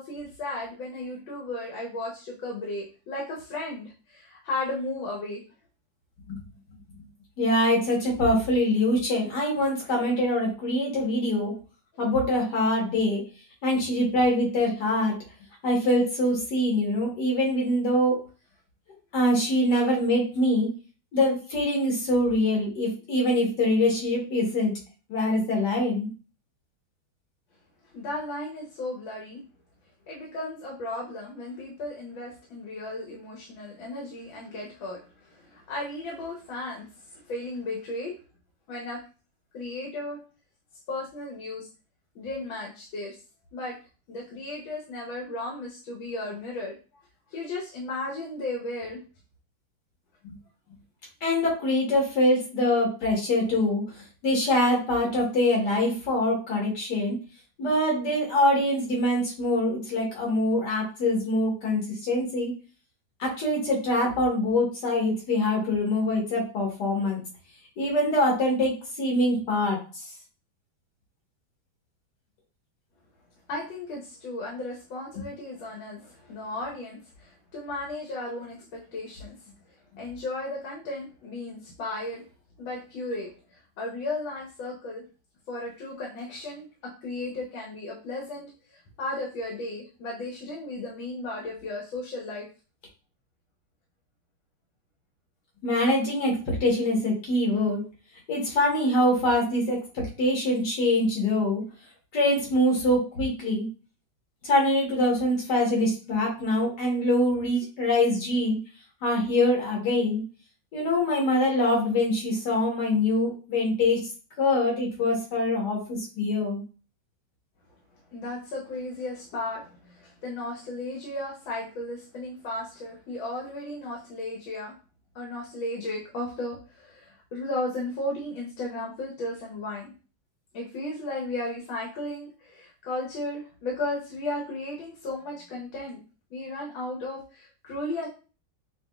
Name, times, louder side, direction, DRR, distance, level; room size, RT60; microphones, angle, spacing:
voice 1, 0.0-5.4 27.9-29.4 30.1-38.1 38.7-39.0 39.5-40.2 40.9-41.7 42.1-43.2 43.5-43.8 44.1-46.7 47.3-49.0 73.5-79.3 80.0-82.2 82.6-85.0 85.5-92.5 118.1-124.7 125.1-129.9 130.5-136.0 136.3-138.1, left 2 dB, 75° left, -2 dB, 1.7 m, -35 dB
voice 2, 7.4-11.5 12.0-13.2 13.6-15.2 15.6-18.2 19.1-20.7 21.1-24.7 25.1-26.1 51.2-53.8 54.2-57.2 57.6-62.5 63.2-67.2 67.8-68.7 69.0-69.8 95.6-97.8 98.3-101.6 102.1-103.7 104.4-108.6 109.0-110.2 110.7-114.0 114.4-116.6, left 1 dB, 55° left, -2 dB, 1.9 m, -24 dB
6.0 x 2.3 x 2.3 m, 0.34 s
omnidirectional pair, 2.2 m